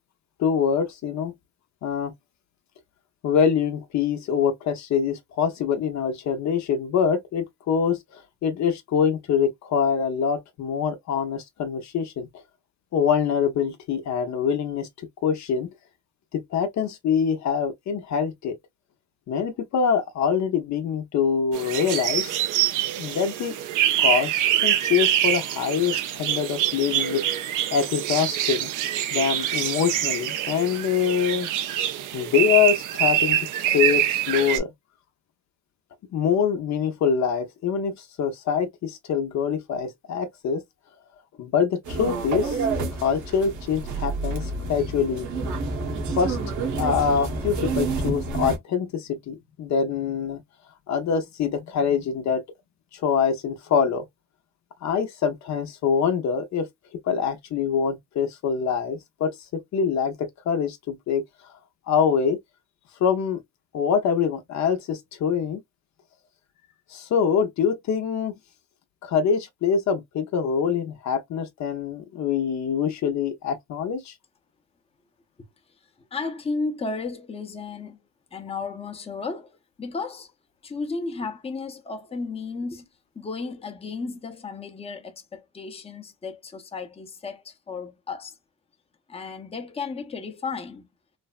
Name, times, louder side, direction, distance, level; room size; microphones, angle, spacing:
voice 1, 0.4-1.3 1.8-2.1 3.2-12.3 12.9-14.9 15.2-15.7 16.3-18.5 19.3-22.3 23.0-23.5 24.0-24.3 24.6-27.2 27.7-28.7 29.1-31.5 32.1-34.7 36.1-40.6 41.4-42.6 43.0-45.2 46.2-46.4 46.8-50.4 50.9-52.4 52.9-54.0 54.8-56.7 57.0-61.2 61.9-62.4 63.0-63.4 63.7-65.6 66.9-68.3 69.0-74.1, left 7 dB, 65° left, 0.7 m, -24 dB
sound 1, 21.5-34.6, right 11 dB, 90° right, 0.6 m, -25 dB
sound 2, 41.9-48.6, right 3 dB, 75° right, 1.1 m, -28 dB
voice 2, 76.1-78.0 78.3-80.3 80.6-82.9 83.2-88.4 89.1-90.8, left 4 dB, 20° left, 0.6 m, -33 dB
3.2 x 2.0 x 2.4 m
cardioid pair, 90°, 30 cm